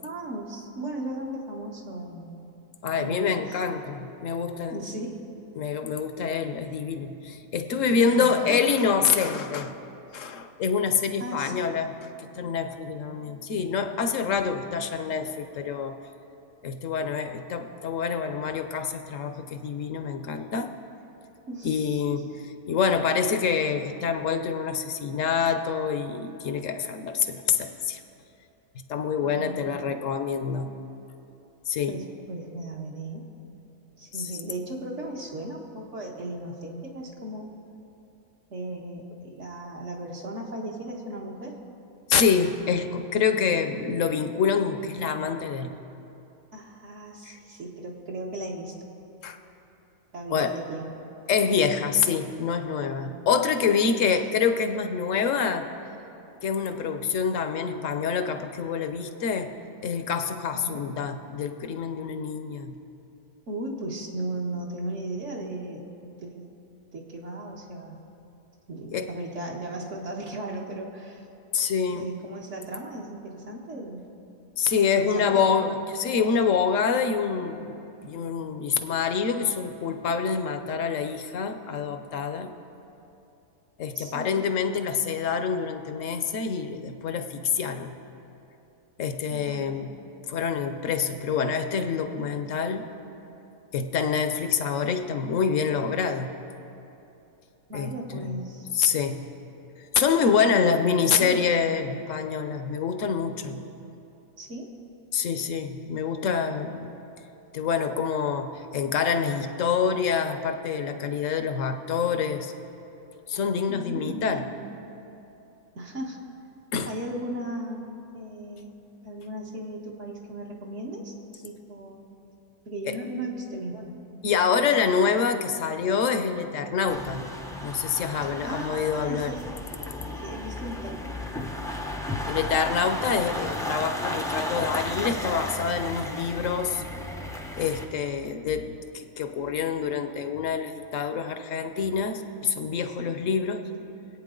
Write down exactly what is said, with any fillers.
Vamos. Bueno, ya es famoso. Ay, a mí me encanta, me gusta, ¿sí? me, me gusta él, es divino. Estuve viendo El Inocente, es una serie ah, española sí. que está en Netflix también. Sí, no, hace rato que está ya en Netflix, pero este, bueno, está, está bueno, bueno, Mario Casas trabaja que es divino, me encanta. Y, y bueno, parece que está envuelto en un asesinato y tiene que defenderse la inocencia. Está muy buena, te la recomiendo. Sí. Sí, sí. De hecho, creo que me suena un poco el inocente, no es como eh, la, la persona fallecida es una mujer. Sí, es, creo que lo vinculan con que es la amante de él. Ah, sí, sí, creo, creo que la he visto. La bueno, es vieja, sí, no es nueva. Otra que vi que creo que es más nueva, que es una producción también española, capaz que vos la viste, es el caso Jasunta, del crimen de una niña. Uy, pues no, no tengo ni idea de, de, de qué va, o sea, eh, a ver, ya, ya me has contado de qué va, ¿no? Pero sí. ¿Cómo es la trama? ¿Es interesante? Sí, es una, abog sí, una abogada y, un, y, un, y su marido que son culpables de matar a la hija adoptada. Este, aparentemente la sedaron durante meses y después la asfixiaron. Este, fueron presos, pero bueno, este es el documental que está en Netflix ahora y está muy bien logrado. Este, sí. Son muy buenas las miniseries españolas, me gustan mucho. ¿Sí? Sí, sí, me gusta, este, bueno, cómo encaran las historias, aparte de la calidad de los actores, son dignos de imitar. ¿Hay alguna, eh, alguna serie de tu país que me recomiendes? Porque yo no, no he visto ninguna. Y ahora la nueva que salió es El Eternauta. No sé si has, hablado, ah, has oído hablar. El Eternauta es el trabajo de Ricardo Darín, está basado en unos libros este, de, que, que ocurrieron durante una de las dictaduras argentinas. Son viejos los libros.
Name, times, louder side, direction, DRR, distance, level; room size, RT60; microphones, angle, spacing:
voice 1, 0.0-2.3 2.9-3.6 4.7-5.2 7.9-8.6 11.2-11.8 21.5-22.0 29.2-29.8 31.9-33.3 34.0-37.5 38.5-41.6 43.7-43.9 46.5-48.9 50.1-51.1 53.9-54.1 60.5-60.8 63.5-65.8 66.2-66.5 66.9-68.0 68.7-71.2 71.9-74.0 74.8-75.5 83.9-84.4 89.3-89.9 97.7-98.7 100.5-101.6 104.4-104.7 113.7-114.7 115.7-116.2 116.9-118.7 119.0-122.0 122.6-124.0 128.2-129.4 130.1-131.2 143.0-143.1, right 1 dB, 55° right, -2 dB, 1.7 m, -36 dB
voice 2, 2.8-4.8 5.5-9.8 10.1-11.9 12.2-16.0 16.6-20.8 21.6-28.0 28.7-30.7 31.7-32.0 34.2-34.3 42.1-45.7 47.3-47.4 49.2-49.4 50.3-50.6 51.3-55.7 56.4-59.5 59.8-62.8 68.9-69.1 71.5-72.1 74.6-82.5 83.8-88.0 89.0-90.0 90.3-92.9 93.7-96.4 97.7-98.4 98.7-99.3 99.9-103.6 105.1-107.0 107.5-112.5 113.3-114.5 116.7-116.9 122.9-123.0 124.2-127.3 127.6-129.4 132.3-136.8 137.6-143.7, left 6 dB, 65° left, 8 dB, 1.1 m, -26 dB
car arrives and another exits, 126.9-137.9, left 1 dB, 5° left, 0.5 m, -34 dB
24.0 x 8.8 x 3.8 m, 2.8 s
omnidirectional pair, 1.5 m